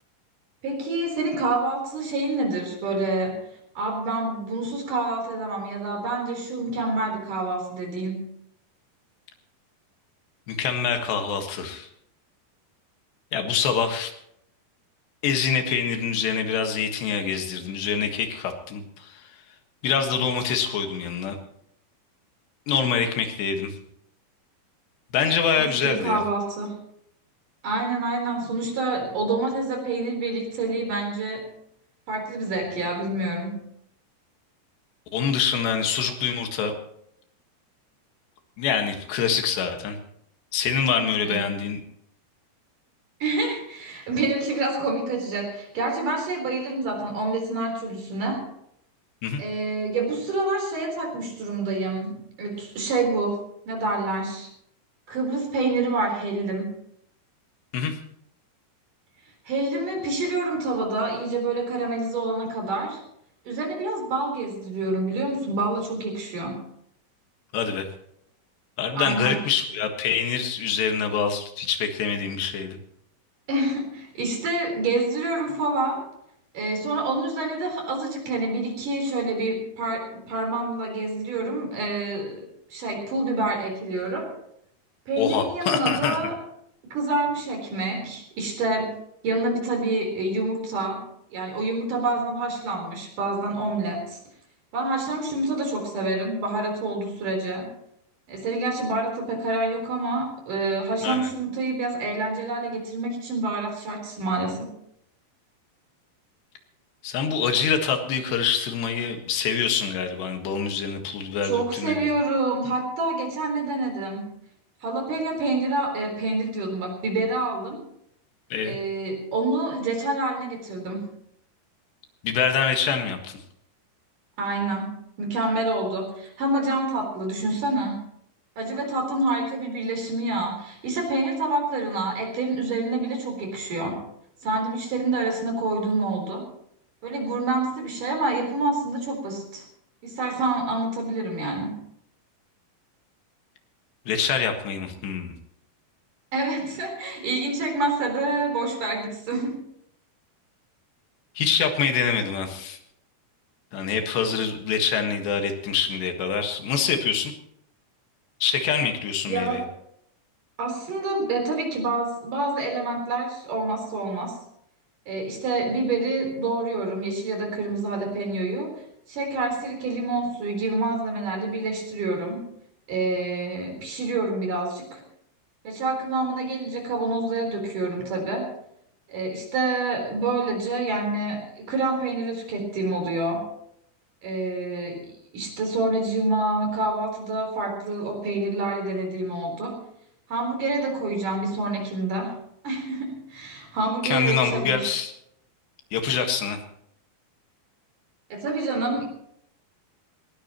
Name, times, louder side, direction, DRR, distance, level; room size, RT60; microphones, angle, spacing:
voice 1, 0.6-3.4 3.8-8.3 25.6-26.8 27.6-31.5 32.1-33.6 41.0-41.5 43.2-48.5 49.4-54.5 55.1-56.7 59.5-63.0 63.5-66.6 68.9-69.4 73.5-76.1 76.5-82.4 82.7-84.3 85.1-86.4 86.9-88.9 89.2-91.1 91.3-94.2 94.7-97.7 98.3-104.7 111.4-114.3 114.8-117.8 118.6-121.1 124.4-124.9 125.2-128.0 128.6-134.0 134.4-136.5 137.0-139.6 140.0-141.8 146.3-149.6 159.3-159.6 160.6-164.4 165.1-168.8 169.1-172.4 172.9-175.0 175.6-178.5 179.1-183.5 184.2-185.1 185.3-189.8 190.3-192.4 192.6-194.9 198.3-199.0, right 2 dB, 50° right, 2 dB, 5.4 m, -27 dB
voice 2, 10.5-11.9 13.3-14.1 15.2-19.3 19.8-21.4 22.7-23.8 25.1-26.2 35.1-36.7 38.6-40.0 40.5-41.8 49.2-49.4 57.7-58.0 67.5-67.9 68.8-72.8 85.2-86.2 101.0-101.3 107.0-112.1 118.5-118.8 122.2-123.4 144.1-145.3 151.4-152.8 153.7-157.3 158.4-159.6 194.0-195.1 195.9-196.6, left 7 dB, 90° left, 5 dB, 3.9 m, -25 dB
19.5 x 19.0 x 3.1 m, 0.72 s
omnidirectional pair, 4.7 m